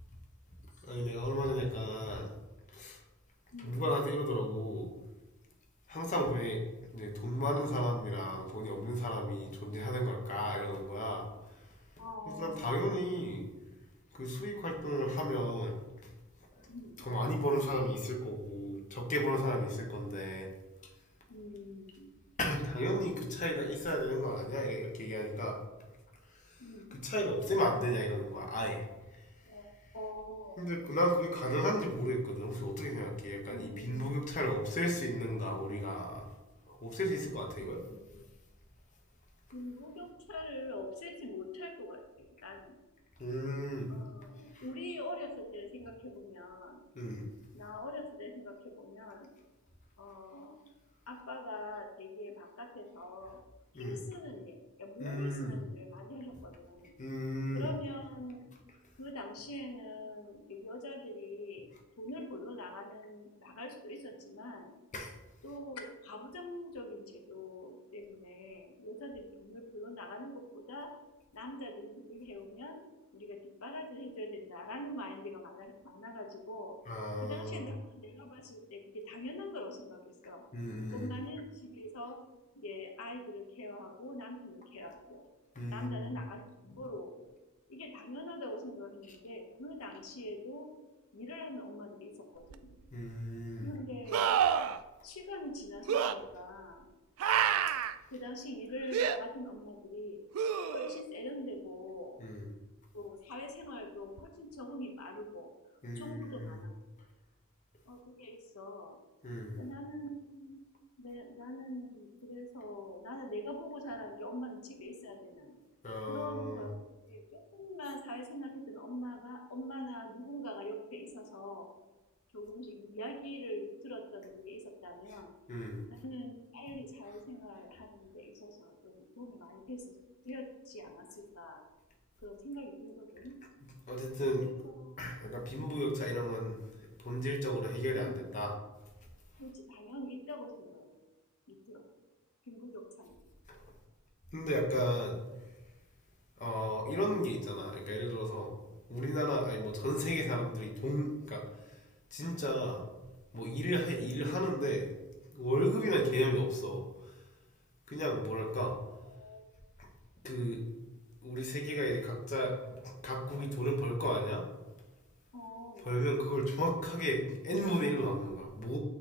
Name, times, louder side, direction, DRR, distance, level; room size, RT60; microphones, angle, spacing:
voice 1, 0.8-2.3 2.7-3.0 3.6-4.9 5.9-6.6 6.9-11.3 12.3-13.5 14.1-15.7 17.0-20.5 22.4-25.6 26.9-28.8 30.6-36.3 36.7-37.8 43.2-44.0 44.5-44.6 46.9-47.3 53.7-54.0 55.0-55.6 57.0-57.7 64.9-65.1 76.9-77.7 80.5-81.2 85.6-86.1 92.9-93.7 102.2-102.4 105.8-106.5 109.2-109.6 115.8-116.7 125.5-125.8 133.9-134.5 135.0-136.6 137.0-138.5 143.5-143.6 144.3-145.2 146.4-148.5 148.9-151.4 152.1-152.9 153.3-154.9 155.3-157.1 157.9-158.7 160.2-160.6 161.2-164.4 165.9-168.8, equal, 35° left, 1 dB, 0.8 m, -34 dB
voice 2, 3.5-3.9 12.0-12.6 16.7-17.0 21.3-22.1 26.6-27.0 29.5-30.8 33.5-34.1 37.6-38.3 39.5-42.8 43.9-46.8 47.5-49.3 50.0-50.6 51.1-53.4 53.7-56.9 57.5-58.5 59.0-61.7 62.0-64.8 65.4-70.9 71.3-72.8 73.1-76.8 77.2-80.4 80.9-82.2 82.6-85.2 85.7-87.3 87.7-90.7 91.1-92.7 93.6-94.5 95.0-96.9 98.1-100.2 100.7-102.2 102.9-105.5 105.9-106.7 107.0-107.1 107.9-109.0 109.6-110.6 111.0-115.6 116.1-116.7 117.0-121.7 122.3-125.3 125.9-130.0 130.2-131.6 132.2-133.4 134.4-135.1 135.5-135.8 137.7-138.2 139.4-140.9 141.5-141.8 142.5-143.2 154.0-154.3 159.1-159.5 165.3-166.0, left 1 dB, 90° left, 3 dB, 0.8 m, -44 dB
sound 1, 92.5-92.6 94.1-94.8 95.9-96.1 97.2-97.9 98.9-99.2 100.3-101.0 104.2-104.3, right 8 dB, 80° right, 0.3 m, -29 dB
8.6 x 4.2 x 2.8 m, 1.1 s
head